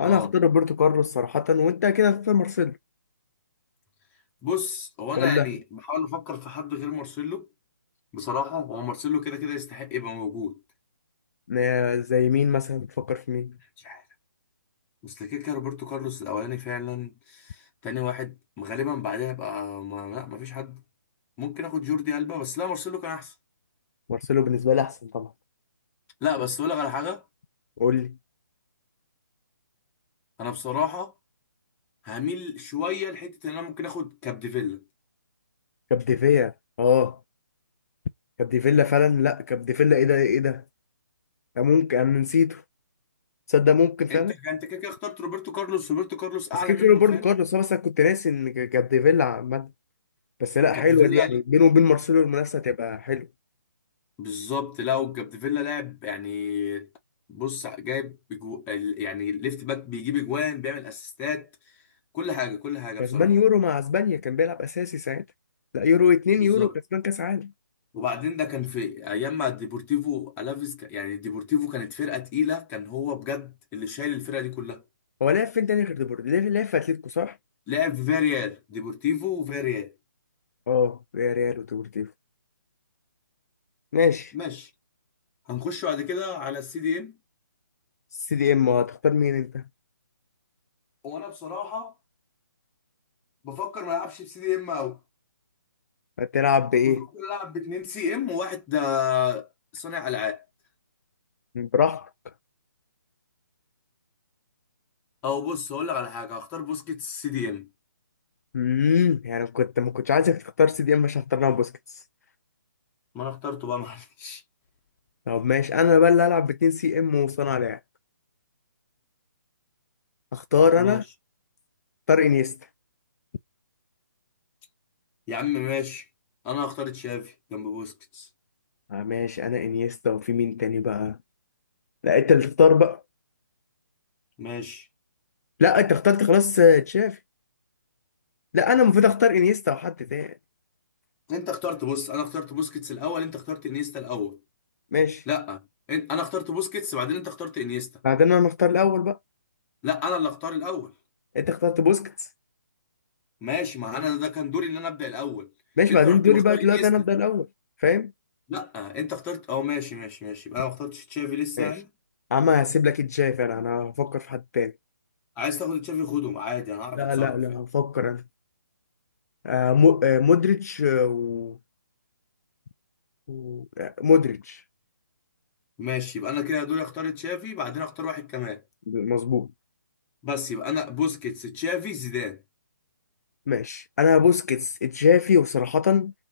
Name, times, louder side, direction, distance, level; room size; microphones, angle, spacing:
voice 1, 0.0-2.8 5.2-5.5 11.5-13.5 24.1-25.3 27.8-28.1 35.9-36.5 36.8-37.2 38.4-40.6 41.6-42.6 43.5-44.3 46.7-49.7 50.4-53.3 63.0-65.2 65.7-67.5 75.2-77.4 80.7-82.1 83.9-84.3 88.3-89.6 96.2-97.1 101.5-102.1 108.5-112.0 115.3-117.8 120.3-121.0 122.1-122.6 128.9-131.2 132.0-133.0 135.6-137.2 138.5-140.3 144.9-145.2 148.0-149.2 151.3-152.3 155.8-157.5 157.8-158.1 161.6-161.8 162.3-164.7 167.0-168.2 169.4-171.6 173.3-174.6 178.9-179.5 183.5-186.1, left 7 dB, 50° left, 0.4 m, -21 dB
voice 2, 4.4-7.4 8.1-10.5 13.8-14.0 15.0-20.8 21.4-23.3 26.2-27.2 30.4-31.1 32.0-34.8 44.1-47.3 50.7-51.3 54.2-56.9 57.3-61.5 62.1-63.3 66.4-66.7 67.9-74.8 77.7-79.9 84.3-84.7 85.5-87.2 91.0-91.9 93.4-95.0 96.9-99.5 99.7-100.4 105.2-107.7 113.1-114.4 120.8-121.0 125.3-126.0 126.4-128.3 134.4-134.9 141.3-144.4 145.3-145.6 145.9-147.9 149.8-150.9 153.4-155.5 155.9-156.9 158.5-161.9 165.4-167.4 175.8-178.6 180.2-182.4, left 8 dB, 15° left, 1.4 m, -30 dB
3.4 x 3.1 x 4.4 m
figure-of-eight pair, 145°, 11 cm